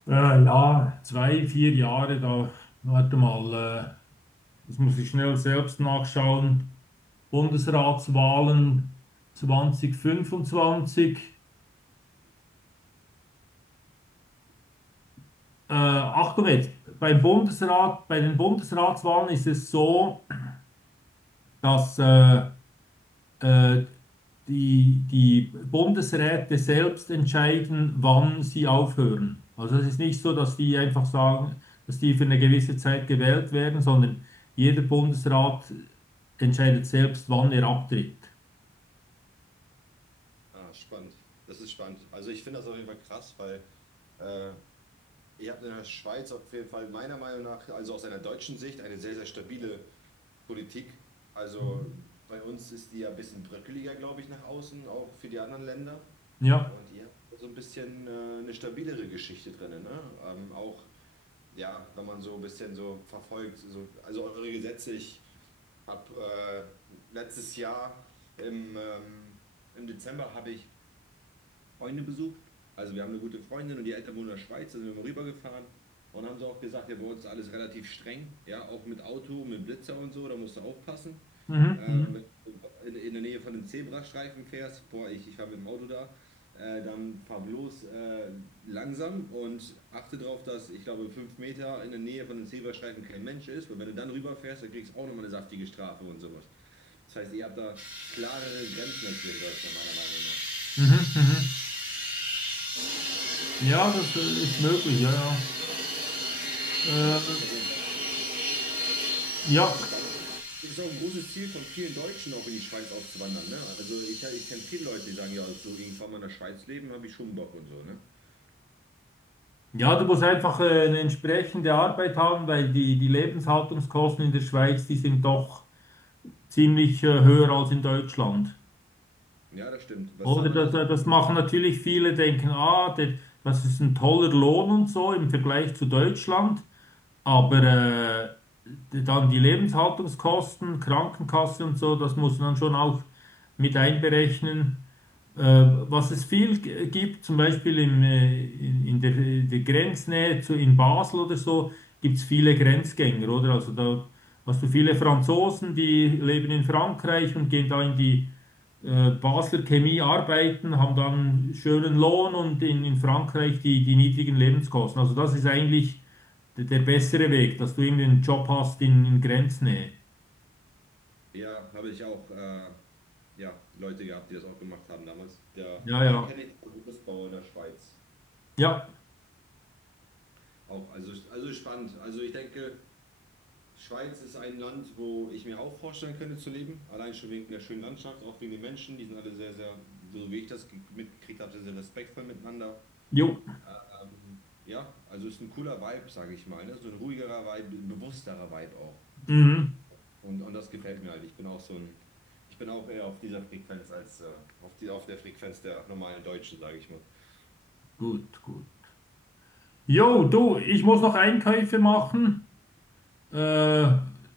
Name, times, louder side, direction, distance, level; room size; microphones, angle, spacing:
voice 1, 0.1-3.9 4.7-6.7 7.3-8.9 9.4-11.3 15.7-20.6 21.6-22.5 23.4-23.9 24.5-31.6 31.9-34.2 34.6-35.9 36.4-38.1 51.6-51.7 56.4-56.7 81.5-82.1 100.8-101.6 103.6-105.5 106.8-107.4 109.4-109.9 119.7-125.6 126.5-128.5 130.2-136.6 137.3-138.3 138.7-143.0 143.6-144.8 145.4-154.1 154.5-158.3 158.8-166.0 166.6-169.9 175.9-176.3 178.6-178.9 193.1-193.6 199.3-199.8 208.0-208.6 209.9-212.4 213.3-214.2, left 1 dB, 15° left, 0.4 m, -22 dB
voice 2, 40.5-41.2 41.5-43.7 44.2-44.6 45.4-50.0 50.5-51.0 51.3-56.1 56.7-60.9 61.5-65.3 65.9-68.1 68.4-69.4 69.7-70.7 71.8-72.4 72.8-75.8 76.1-81.4 81.8-100.4 107.0-107.8 109.7-110.1 110.6-118.1 129.5-130.8 137.4-137.7 171.3-172.8 173.4-178.0 180.7-182.9 183.8-192.9 193.7-199.0 200.2-202.0 202.6-207.4, right 2 dB, 85° right, 1.3 m, -40 dB
sound 1, 97.8-116.0, left 1 dB, 10° right, 2.3 m, -34 dB
sound 2, 102.8-110.4, right 2 dB, 35° right, 1.5 m, -41 dB
10.5 x 6.9 x 2.5 m
head